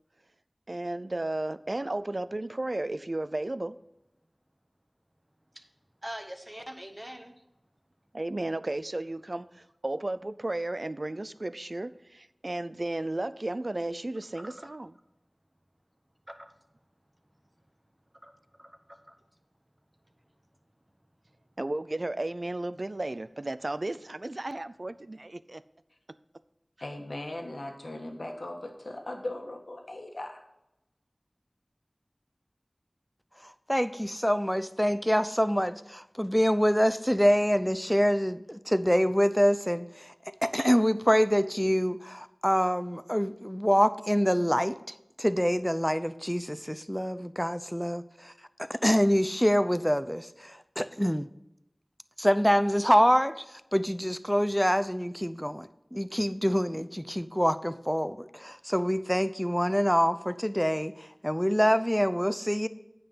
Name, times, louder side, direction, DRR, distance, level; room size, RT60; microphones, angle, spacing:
voice 1, 0.7-3.7 8.1-14.9 21.6-25.6, right 2 dB, 60° right, 14 dB, 0.4 m, -34 dB
voice 2, 6.0-7.3 14.3-14.4 16.4-16.5 18.2-18.3 18.6-19.1, equal, 20° right, 5 dB, 1.3 m, -43 dB
voice 3, 26.8-30.4, left 1 dB, 85° left, 3 dB, 1.3 m, -38 dB
voice 4, 33.7-40.1 40.4-48.3 48.6-51.3 52.2-53.3 53.7-62.7, equal, 5° left, 13 dB, 0.5 m, -26 dB
9.2 x 5.5 x 5.6 m, 0.86 s
wide cardioid pair, 40°, 0 cm